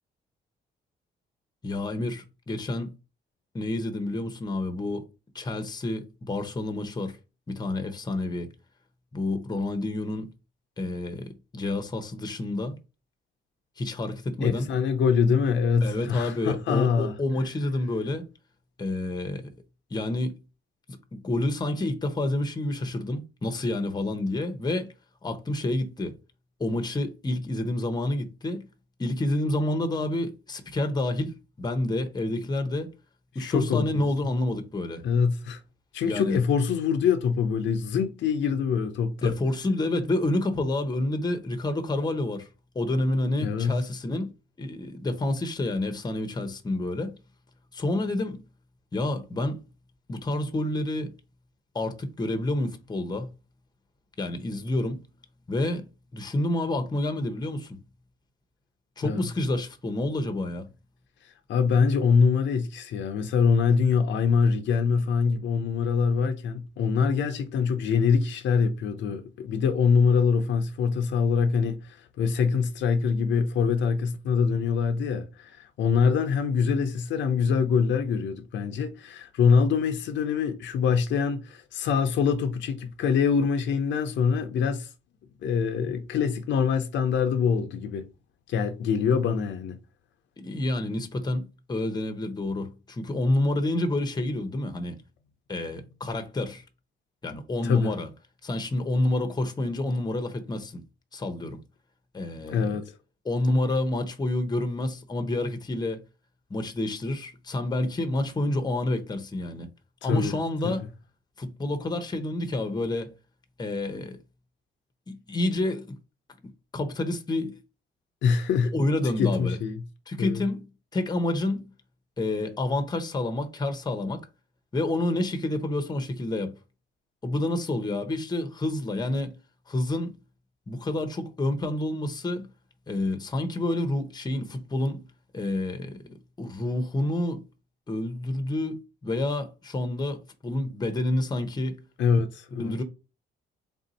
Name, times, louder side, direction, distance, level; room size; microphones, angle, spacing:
voice 1, 1.6-2.9 3.5-5.1 5.3-7.2 7.5-8.5 9.1-10.3 10.8-12.8 13.8-14.7 15.8-18.2 18.8-19.4 19.9-20.3 20.9-24.9 25.2-26.1 26.6-28.6 29.0-32.9 33.3-35.0 36.1-36.4 39.2-42.5 42.7-44.3 44.6-47.1 47.7-48.4 48.9-49.6 50.1-51.1 51.7-53.3 54.2-55.0 55.5-55.9 56.1-57.8 59.0-60.7 90.4-95.0 95.5-96.6 97.2-98.1 98.4-100.8 101.1-101.6 102.1-102.6 103.2-106.0 106.5-109.7 110.0-110.8 111.4-113.1 113.6-114.2 115.1-116.0 116.7-117.6 118.7-119.6 120.1-120.7 120.9-121.7 122.2-124.2 124.7-126.6 127.2-129.3 129.7-130.1 130.7-132.5 132.9-135.0 135.3-137.4 137.9-141.8 142.5-142.8, left 2 dB, 20° left, 0.7 m, -29 dB
voice 2, 14.4-17.2 33.4-34.0 35.0-35.6 35.9-39.4 43.4-43.8 59.0-59.3 61.5-84.9 85.4-88.1 88.5-89.8 97.6-97.9 102.5-102.9 110.0-110.4 110.6-110.8 118.2-118.7 119.2-119.8 120.2-120.4 142.0-142.8, left 6 dB, 65° left, 0.5 m, -24 dB
3.6 x 2.6 x 4.0 m
cardioid pair, 90°, 20 cm